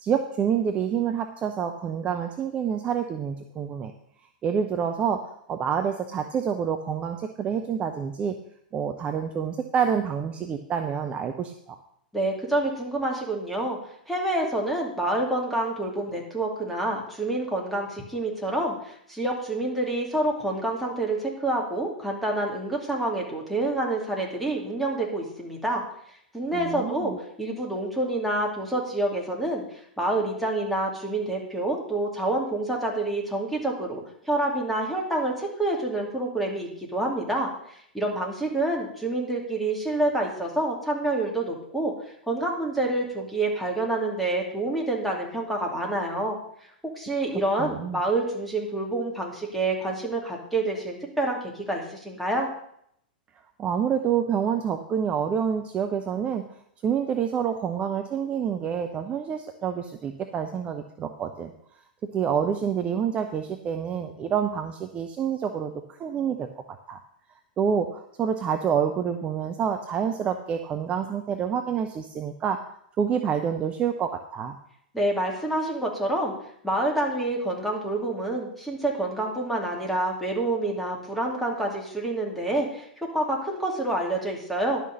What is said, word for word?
지역 주민들이 힘을 합쳐서 건강을 챙기는 사례도 있는지 궁금해. 예를 들어서 어, 마을에서 자체적으로 건강 체크를 해준다든지 뭐 다른 좀 색다른 방식이 있다면 알고 싶어. 네, 그 점이 궁금하시군요. 해외에서는 마을 건강 돌봄 네트워크나 주민 건강 지킴이처럼 지역 주민들이 서로 건강 상태를 체크하고 간단한 응급 상황에도 대응하는 사례들이 운영되고 있습니다. 국내에서도 어, 일부 농촌이나 도서 지역에서는 마을 이장이나 주민 대표 또 자원봉사자들이 정기적으로 혈압이나 혈당을 체크해주는 프로그램이 있기도 합니다. 이런 방식은 주민들끼리 신뢰가 있어서 참여율도 높고 건강 문제를 조기에 발견하는 데 도움이 된다는 평가가 많아요. 혹시 이런 그렇구나. 마을 중심 돌봄 방식에 관심을 갖게 되신 특별한 계기가 있으신가요? 어, 아무래도 병원 접근이 어려운 지역에서는 주민들이 서로 건강을 챙기는 게 더 현실적일 수도 있겠다는 생각이 들었거든. 특히 어르신들이 혼자 계실 때는 이런 방식이 심리적으로도 큰 힘이 될 것 같아. 또 서로 자주 얼굴을 보면서 자연스럽게 건강 상태를 확인할 수 있으니까 조기 발견도 쉬울 것 같아. 네, 말씀하신 것처럼 마을 단위의 건강 돌봄은 신체 건강뿐만 아니라 외로움이나 불안감까지 줄이는 데 효과가 큰 것으로 알려져 있어요.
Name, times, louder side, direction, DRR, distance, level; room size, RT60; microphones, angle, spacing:
voice 1, 0.0-3.9 4.4-8.4 8.7-11.8 26.5-27.2 47.6-48.0 53.6-56.4 56.8-61.5 62.1-67.0 67.6-72.6 73.0-74.6, right 7 dB, 25° right, 6 dB, 0.7 m, -27 dB
voice 2, 12.1-13.8 14.1-25.8 26.3-27.1 27.4-29.6 30.0-41.9 42.3-46.4 47.0-52.5 74.9-76.3 76.6-84.8, right 2 dB, ahead, -1 dB, 2.6 m, -27 dB
11.0 x 5.9 x 6.6 m, 0.70 s
figure-of-eight pair, 100°, 5 cm